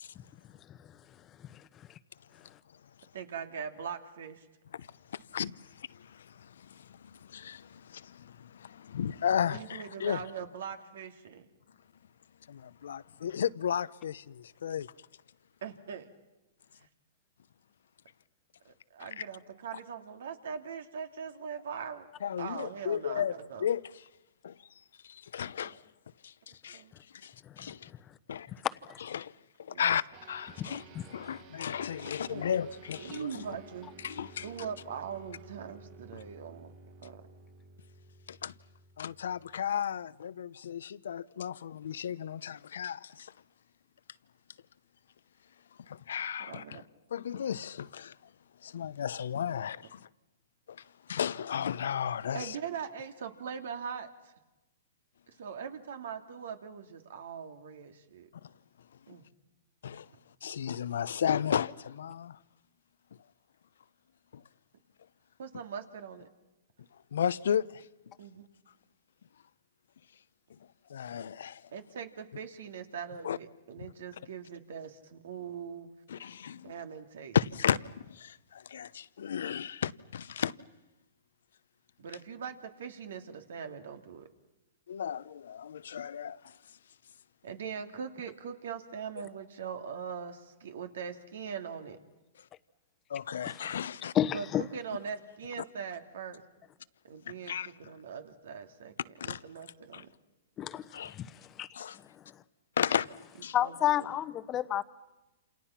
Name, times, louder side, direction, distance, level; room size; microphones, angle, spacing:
voice 1, 3.1-4.5 9.5-11.5 15.6-16.1 16.8-16.9 18.6-22.1 22.4-23.7 25.6-25.8 26.7-26.9 29.7-30.0 30.5-30.8 32.3-32.4 33.0-33.9 34.4-36.7 37.0-37.2 46.5-46.8 52.3-54.3 55.3-58.3 59.1-59.3 65.4-66.3 68.2-68.4 71.7-75.9 76.6-77.4 82.0-84.3 87.4-92.0 94.3-96.4 97.0-98.9 99.2-100.1 103.6-104.1, right 7 dB, 75° right, 2.7 m, -41 dB
voice 2, 5.1-5.5 6.4-6.7 7.3-10.2 12.5-14.9 22.2-23.3 23.6-23.8 24.4-24.5 25.0-25.8 26.2-26.3 26.6-26.8 27.2-27.9 28.3-28.5 29.0-29.3 29.6-30.8 31.1-33.4 34.0-34.5 38.3-38.5 39.0-43.3 45.9-46.6 47.1-48.1 48.6-50.1 50.7-50.8 51.1-52.6 59.8-60.1 60.4-62.4 67.1-67.8 70.9-71.6 73.2-73.4 76.1-76.6 77.3-80.5 84.9-86.4 93.1-94.1 97.5-97.7 99.2-99.4 99.9-100.0 100.9-101.1 101.7-102.0 102.8-103.1 103.4-103.5, left 8 dB, 75° left, 0.8 m, -34 dB
voice 3, 28.6-29.0 30.6-31.0 93.5-93.8 94.1-94.6 100.6-101.3 101.6-101.7 103.5-104.8, left 11 dB, 25° left, 1.0 m, -31 dB
sound 1, 30.1-39.8, right 5 dB, 50° right, 3.4 m, -54 dB
28.5 x 28.0 x 5.9 m
hypercardioid pair, 140°, 0 cm